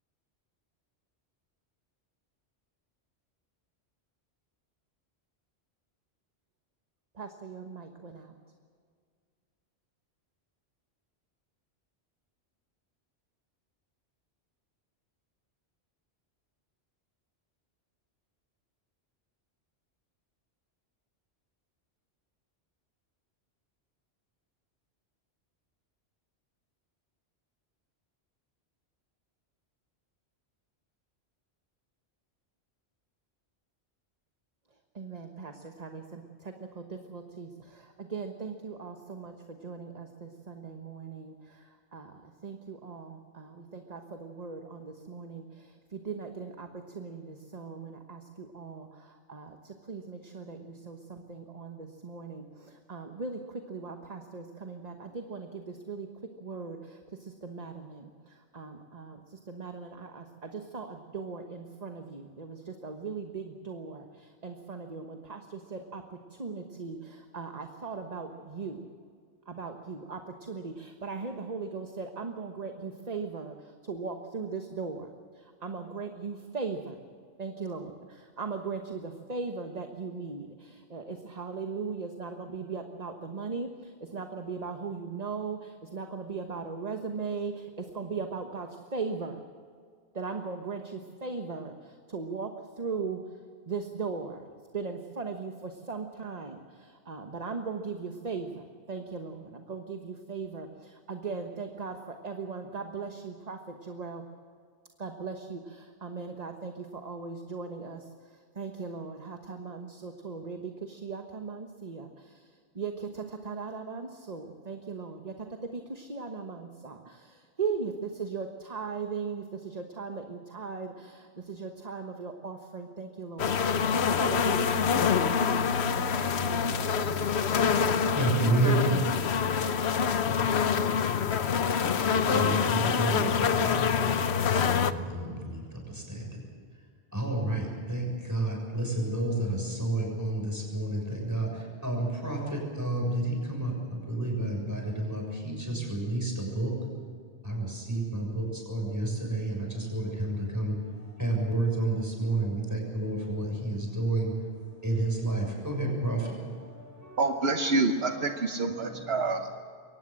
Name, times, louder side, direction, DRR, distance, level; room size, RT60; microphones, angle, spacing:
voice 1, 7.2-8.3 35.0-36.2 36.8-37.5 38.0-39.3 39.6-41.3 41.9-42.1 42.4-45.4 45.9-46.7 46.9-48.9 49.3-52.4 52.9-53.4 53.7-56.1 56.4-56.8 57.4-58.1 58.5-59.2 59.5-64.0 64.4-66.0 66.4-68.8 69.5-73.5 73.9-75.1 75.6-77.0 77.4-77.9 78.4-80.5 80.9-83.7 84.1-89.4 90.1-91.7 92.1-92.5 92.8-93.2 93.7-94.4 94.7-96.6 97.1-100.7 101.1-104.2 105.0-108.0 108.6-112.1 112.8-115.3 115.7-117.2 117.6-123.6 124.1-126.8 127.5-128.2 128.9-129.3, right 5 dB, 40° right, 5 dB, 1.3 m, -38 dB
sound 1, 123.4-134.9, left 6 dB, 75° left, 1.1 m, -26 dB
voice 2, 128.2-128.8 132.3-133.3 133.6-133.8 134.9-135.3 137.1-137.6 137.9-138.0 138.3-140.4 140.7-141.0 141.3-141.5 141.8-142.4 142.8-143.2 143.5-143.7 144.1-146.7 147.5-147.6 147.9-148.4 148.7-149.7 149.9-150.7 151.2-154.3 154.8-156.2, right 2 dB, 15° right, 0 dB, 6.8 m, -29 dB
voice 3, 157.2-159.5, right 3 dB, 70° right, 5 dB, 1.3 m, -27 dB
23.5 x 18.0 x 7.5 m, 2.1 s
omnidirectional pair, 1.1 m